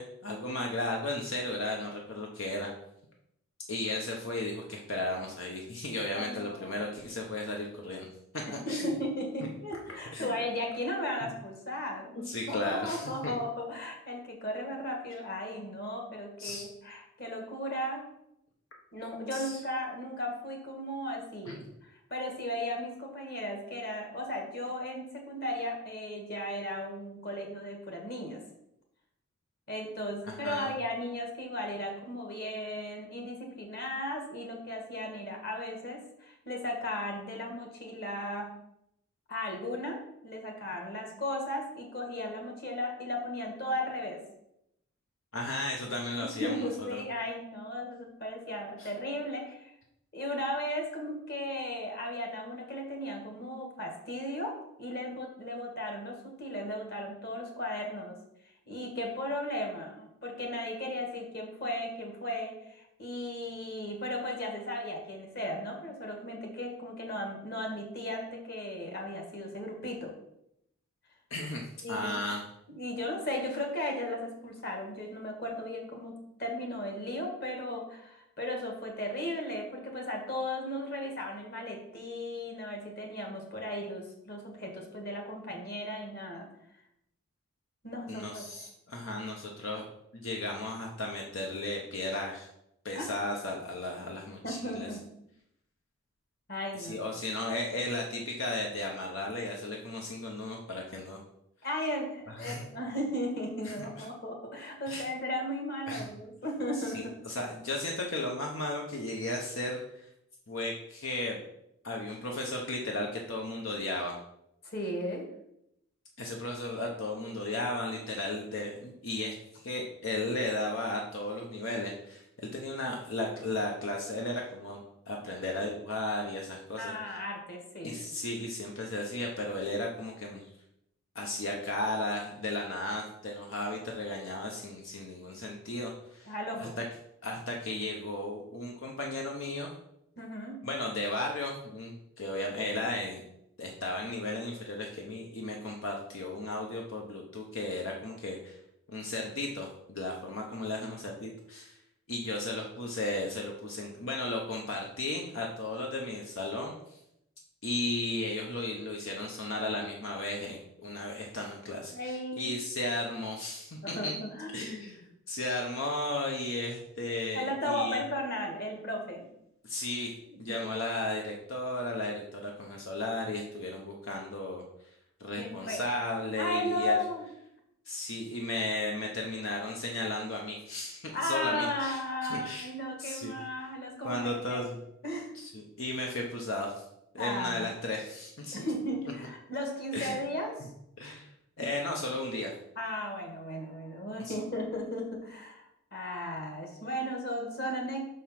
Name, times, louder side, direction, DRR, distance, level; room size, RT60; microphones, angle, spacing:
voice 1, 0.0-2.7 3.7-8.1 8.7-8.9 10.1-10.3 12.3-13.3 16.4-16.7 19.3-19.6 21.5-21.6 30.3-30.7 45.3-47.0 48.8-48.9 71.3-72.4 88.1-89.8 90.1-92.5 92.8-94.9 96.8-101.2 102.3-102.6 104.9-105.1 105.9-106.1 106.9-110.1 110.5-111.4 111.8-114.1 116.2-119.4 119.6-122.2 122.5-124.8 125.1-126.9 127.8-130.5 131.1-136.7 137.2-139.7 140.6-143.2 143.6-148.6 148.9-151.7 152.1-156.7 157.6-164.1 164.5-168.0 169.6-170.1 170.4-174.6 175.2-177.0 177.8-182.0 182.3-182.7 183.0-183.3 184.0-184.8 185.3-186.8 187.1-188.7 189.9-190.2 191.0-191.3 191.6-192.5 194.2-194.3, left 2 dB, 75° left, 1 dB, 1.0 m, -35 dB
voice 2, 6.1-6.8 8.5-18.0 18.9-28.4 29.7-38.5 39.3-40.0 40.2-44.2 46.2-49.7 50.1-58.2 58.7-70.1 71.8-72.2 72.7-86.5 87.8-88.4 92.9-93.0 94.4-95.1 96.5-97.1 101.6-107.1 114.6-115.3 126.8-128.0 136.2-136.7 140.2-140.6 161.9-162.5 163.8-164.5 167.3-169.2 170.5-170.7 175.4-175.8 176.4-177.3 181.1-184.7 185.0-185.3 187.2-187.7 188.5-190.5 192.7-198.0, left 1 dB, 45° left, 2 dB, 1.8 m, -36 dB
6.0 x 5.3 x 5.9 m, 0.79 s
head